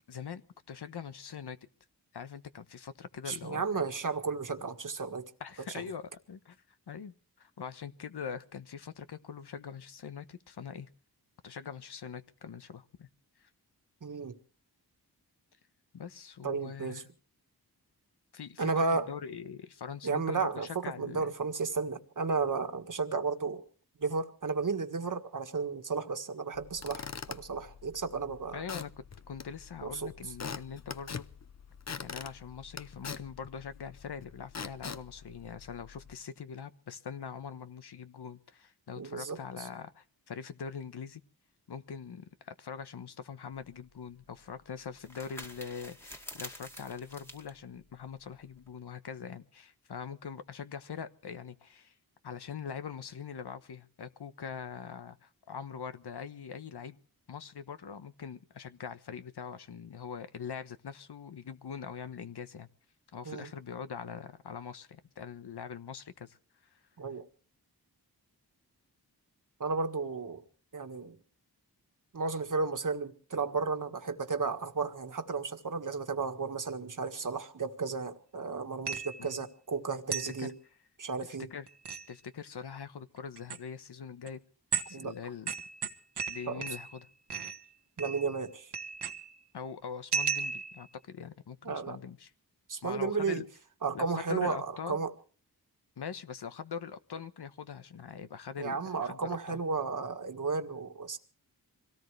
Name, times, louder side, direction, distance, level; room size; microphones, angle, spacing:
voice 1, 0.1-0.4 0.7-1.6 2.1-3.8 5.4-6.6 6.9-10.9 11.4-13.1 13.4-13.5 15.9-17.1 18.3-21.3 28.5-31.2 32.0-41.2 41.7-51.9 52.2-57.0 57.3-62.7 63.1-66.4 66.7-66.8 79.2-79.5 80.4-80.5 81.2-81.7 82.1-84.4 84.9-85.5 86.3-87.1 89.5-92.3 92.8-93.5 93.9-95.0 96.0-99.2 99.5-99.6, left 7 dB, 85° left, 1.2 m, -43 dB
voice 2, 3.3-5.3 5.7-5.8 14.0-14.4 16.4-17.0 18.6-19.1 20.0-23.7 24.0-28.6 29.8-30.1 39.0-39.7 63.3-63.5 67.0-67.3 69.6-70.4 70.7-71.2 72.1-80.5 81.0-81.5 84.9-85.2 86.5-86.6 88.0-88.7 91.7-92.0 92.7-93.4 93.8-95.1 98.6-101.2, right 4 dB, 50° right, 1.7 m, -33 dB
Squeak / Wood, 26.5-36.1, left 6 dB, 45° left, 0.8 m, -44 dB
sound 1, 43.5-48.7, equal, 5° left, 2.2 m, -49 dB
sound 2, 78.9-79.3 80.1-80.4 81.7-82.1 83.4-83.6 84.3-84.4 84.7-85.0 85.5-87.0 87.3-87.6 88.0-88.5 88.7-89.4 90.1-90.9, right 6 dB, 85° right, 1.3 m, -35 dB
24.5 x 18.0 x 3.3 m
wide cardioid pair, 100°, 39 cm